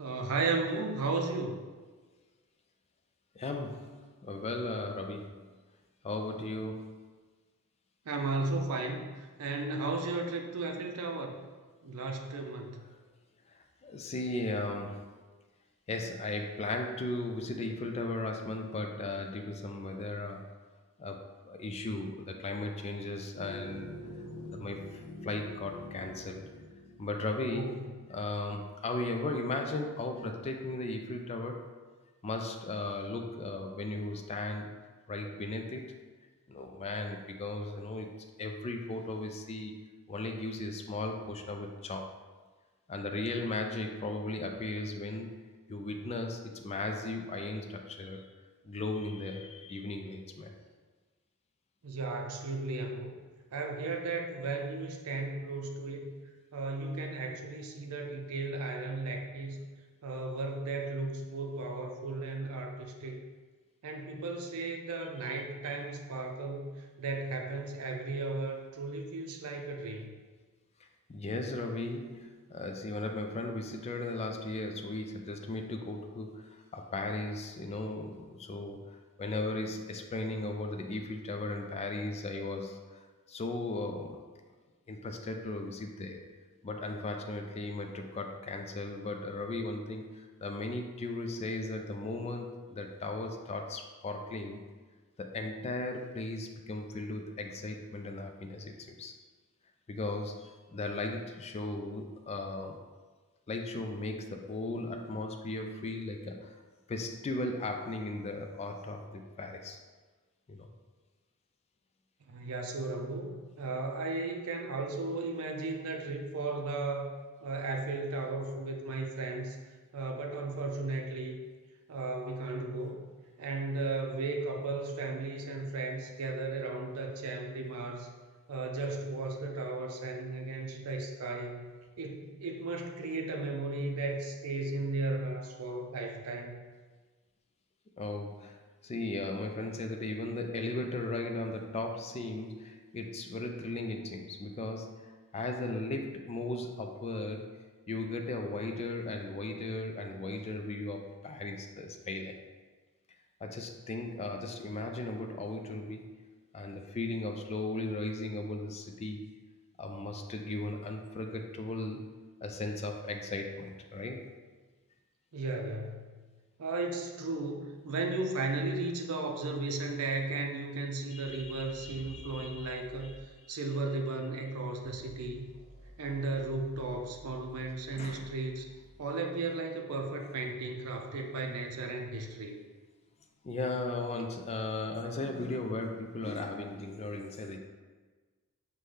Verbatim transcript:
Uh, hi Ambu, how's you? Yeah, uh, well, uh, Ravi, how about you? I'm also fine. And how's your trip to Eiffel Tower last uh, month? See, um, yes, I planned to visit the Eiffel Tower last month, but uh, due to some weather uh, uh, issue, the climate changes, and my f- flight got cancelled. But Ravi, um, have you ever imagined how breathtaking the Eiffel Tower must uh, look uh, when you stand right beneath it? No man, because you know it's every photo we see only gives you a small portion of its charm, and the real magic probably appears when you witness its massive iron structure glowing in the evening lights, man. Yeah, absolutely, Ambu. I've heard that when you stand close to it, uh, you can actually see the detailed iron lattice uh, work that looks both powerful and artistic. And people say the nighttime sparkle that happens every hour truly feels like a dream. Yes, Ravi. Uh, see, one of my friend visited in the last year, so he suggested me to go to uh, Paris. You know, so whenever he's explaining about the Eiffel Tower in Paris, I was so uh, interested to visit there. But unfortunately, my trip got cancelled. But uh, Ravi, one thing, the many tourists says that the moment the tower starts sparkling, the entire place becomes filled with excitement and happiness. It seems because the light show uh, light show makes the whole atmosphere feel like a festival happening in the art of the Paris. You know. Uh, Yeah, sure, Ambu. Uh, I can also imagine the trip for the uh, Eiffel Tower f- with my friends, uh, but unfortunately, uh, we can't go. And the way couples, families, and friends gather around the Champ de Mars uh, just watch the tower shining against the sky. It it must create a memory that stays in their hearts for lifetime. Oh, see, uh, my friend said that even the elevator ride on the top seems it's very thrilling. It seems because as the lift moves upward, you get a wider and wider and wider view of Paris uh, skyline. I just think, uh, just imagine about how it will be, and the feeling of slowly rising above the city uh, must give an unforgettable a sense of excitement, right? Yeah, yeah. Uh, it's true. When you finally reach the observation deck and you can see the river seen flowing like a silver ribbon across the city, and the rooftops, monuments, and streets all appear like a perfect painting crafted by nature and history. Yeah, once uh, I saw a video where people are having dinner inside the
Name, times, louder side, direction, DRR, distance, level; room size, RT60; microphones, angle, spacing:
voice 1, 0.0-1.6 8.1-9.1 9.4-11.4 11.8-12.8 27.5-27.8 51.8-53.1 53.5-56.1 56.5-59.6 60.0-63.2 63.8-66.7 67.0-70.1 112.3-117.1 117.4-119.6 119.9-121.4 121.9-123.0 123.4-128.1 128.5-131.7 132.0-136.6 165.3-166.2 166.6-173.1 173.5-175.5 176.0-178.7 179.0-182.6, right 3 dB, 80° right, 3 dB, 0.5 m, -35 dB
voice 2, 3.4-5.4 6.0-7.0 13.5-15.1 15.9-20.5 21.0-21.2 21.4-23.9 24.5-26.4 27.0-27.8 28.1-31.7 32.2-34.7 35.1-35.9 36.5-38.1 38.4-39.7 40.1-42.1 42.9-45.4 45.7-48.3 48.6-50.5 65.7-65.8 70.8-84.2 84.9-86.2 86.6-94.7 95.2-99.1 99.9-102.8 103.5-106.5 106.9-109.8 110.5-110.7 138.0-147.6 147.9-152.4 153.4-156.2 156.5-159.3 159.8-162.1 162.4-164.3 171.1-173.1 178.0-178.3 183.4-187.6, left 2 dB, 30° left, 4 dB, 0.3 m, -37 dB
sound 1, 23.3-28.0, left 1 dB, 85° left, 0.6 m, -46 dB
sound 2, 171.2-173.2 174.7-179.1, equal, 50° right, 0.8 m, -54 dB
5.5 x 2.2 x 3.3 m, 1.3 s
head